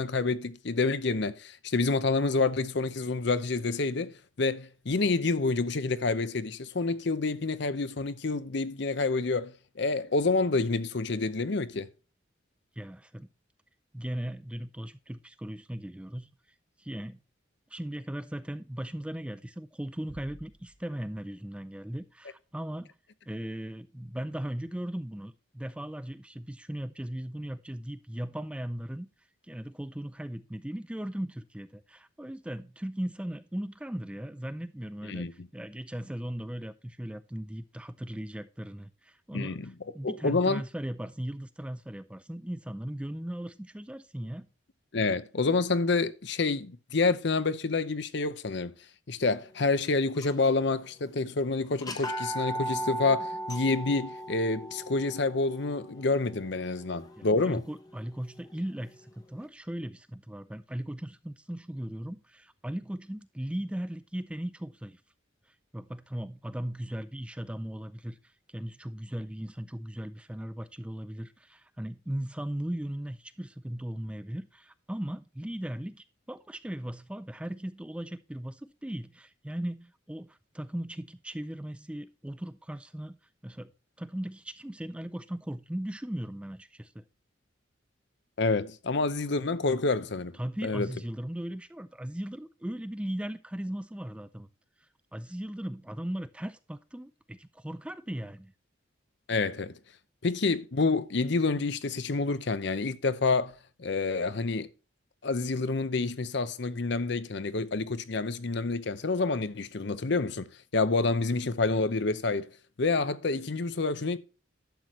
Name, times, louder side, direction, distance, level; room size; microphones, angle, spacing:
voice 1, 0.0-11.9 35.1-35.5 39.3-39.7 40.0-40.6 44.9-48.7 49.1-57.6 88.4-90.3 90.6-90.9 99.3-99.7 100.2-103.5 103.8-104.7 105.2-112.5 112.8-114.2, left 3 dB, 60° left, 0.7 m, -28 dB
voice 2, 12.7-13.3 13.9-16.3 16.8-17.2 17.7-22.9 23.3-29.1 29.4-44.5 57.1-65.0 65.5-83.2 83.4-83.7 84.0-87.0 90.3-94.5 94.8-98.5, right 1 dB, 5° right, 0.4 m, -38 dB
sound 1, 20.1-21.7, right 1 dB, 85° left, 4.9 m, -54 dB
sound 2, 50.2-50.7 51.1-51.2 51.8-57.7, right 1 dB, 20° left, 1.0 m, -37 dB
11.5 x 7.6 x 3.1 m
head